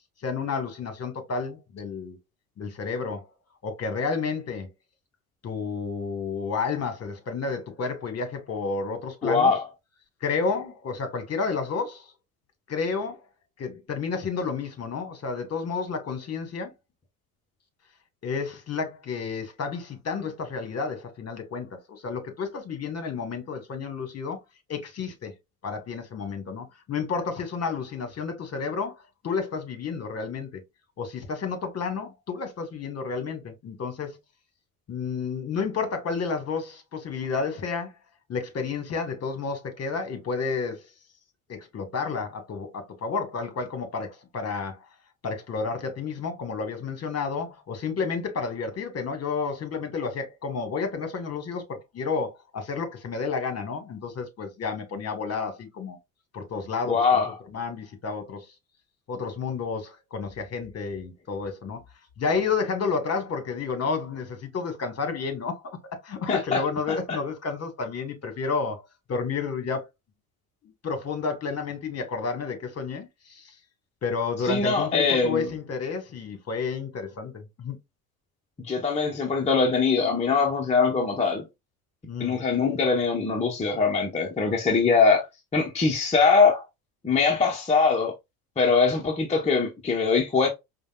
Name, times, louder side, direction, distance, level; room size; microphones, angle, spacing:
voice 1, 0.2-2.2 2.6-3.3 3.6-4.7 5.4-9.5 10.2-12.1 12.7-13.2 13.6-16.7 18.2-24.4 24.7-25.3 25.6-29.0 29.2-30.6 31.0-34.2 34.9-38.0 38.3-40.9 41.5-44.8 45.2-56.0 56.3-57.2 57.5-58.5 59.1-61.8 62.2-65.6 66.0-68.8 69.1-69.8 70.8-73.5 74.0-77.8 82.1-82.3, left 5 dB, 35° left, 1.3 m, -31 dB
voice 2, 9.2-9.6 56.8-57.3 66.3-67.2 74.4-75.5 78.6-81.5 82.2-85.3 85.5-86.6 87.0-88.1 88.6-90.5, left 4 dB, 15° left, 0.8 m, -22 dB
5.0 x 2.2 x 2.2 m
hypercardioid pair, 70°, 43 cm